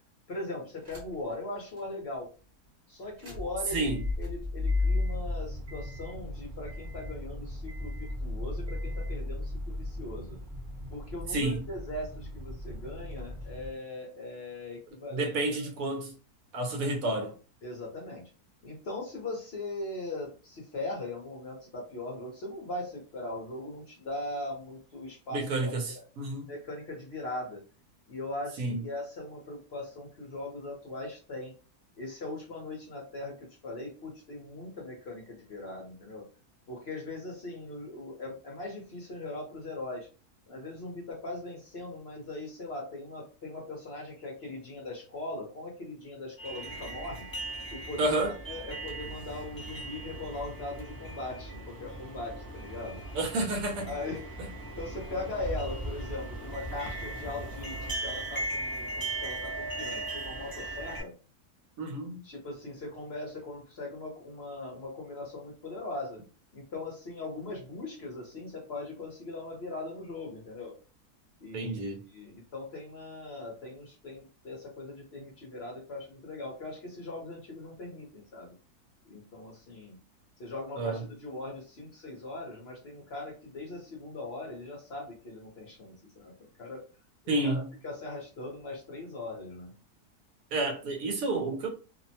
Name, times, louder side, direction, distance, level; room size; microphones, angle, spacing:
voice 1, 0.3-2.3 2.9-10.4 10.9-15.3 15.6-15.7 17.6-18.2 18.6-25.7 26.5-27.6 28.1-31.5 32.0-36.3 36.7-40.1 40.5-47.3 47.7-53.0 53.8-54.3 54.8-61.1 62.2-66.2 66.5-70.7 71.4-71.8 72.1-78.5 79.1-80.0 80.4-86.9 87.2-89.7, left 2 dB, 50° left, 0.8 m, -40 dB
sound 1, 0.9-1.3 1.8-1.9 3.0-13.7, left 2 dB, 35° right, 1.0 m, -35 dB
voice 2, 11.3-11.6 15.1-16.1 16.5-17.3 25.3-26.5 28.6-28.8 48.0-48.3 53.1-53.9 61.8-62.2 71.5-72.0 80.8-81.0 87.3-87.7 90.5-91.7, right 2 dB, 70° right, 1.0 m, -30 dB
sound 2, 46.4-61.0, right 2 dB, 25° left, 0.5 m, -38 dB
2.8 x 2.1 x 2.7 m
omnidirectional pair, 1.6 m